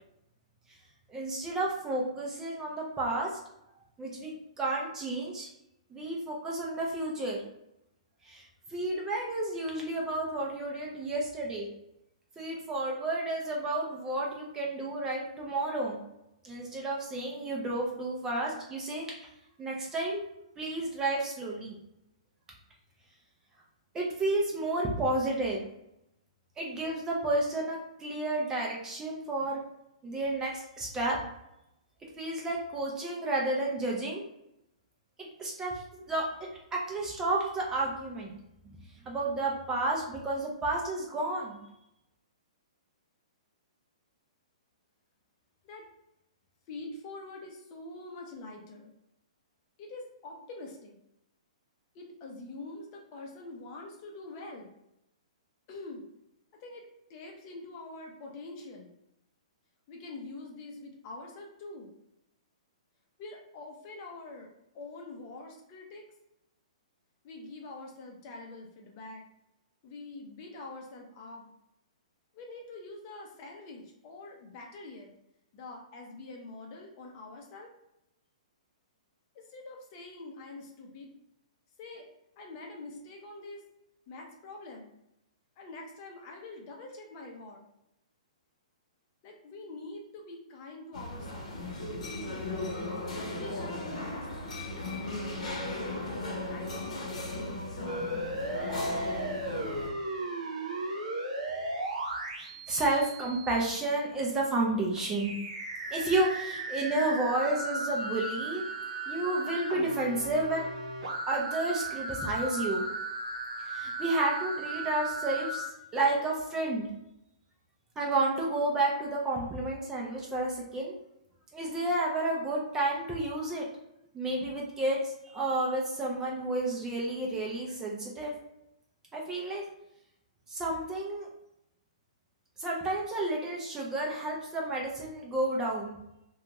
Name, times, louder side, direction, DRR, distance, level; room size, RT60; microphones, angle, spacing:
voice 1, 1.1-3.3 4.0-5.5 5.9-7.4 8.2-8.4 8.7-11.7 12.4-16.0 16.4-19.1 19.6-20.2 20.6-21.8 23.9-25.6 26.6-29.6 30.0-31.2 32.2-34.2 35.2-38.3 39.1-41.6 101.5-101.6 102.4-105.3 105.9-110.7 111.3-112.9 113.6-115.6 115.9-116.9 118.0-120.9 121.5-123.6 124.1-128.3 129.1-129.6 130.5-131.3 132.6-135.9, right 2 dB, 15° right, -3 dB, 0.5 m, -31 dB
voice 2, 46.7-48.9 49.8-50.9 51.9-54.7 55.7-56.0 56.6-56.8 57.1-58.9 59.9-61.9 63.2-64.5 64.7-66.0 67.2-69.3 69.8-71.5 72.3-75.1 75.5-77.7 79.3-81.1 81.8-82.1 82.4-83.6 84.1-84.9 85.6-87.6 89.2-91.6 91.9-92.5 93.0-94.6 95.7-97.4, left 2 dB, 35° left, 0 dB, 0.6 m, -45 dB
sound 1, 90.9-99.9, left 2 dB, 75° left, 0.8 m, -36 dB
sound 2, 97.9-103.8 105.0-115.7, right 2 dB, 80° right, 0.7 m, -36 dB
2.5 x 2.3 x 2.9 m, 0.85 s
hypercardioid pair, 145°, 4 cm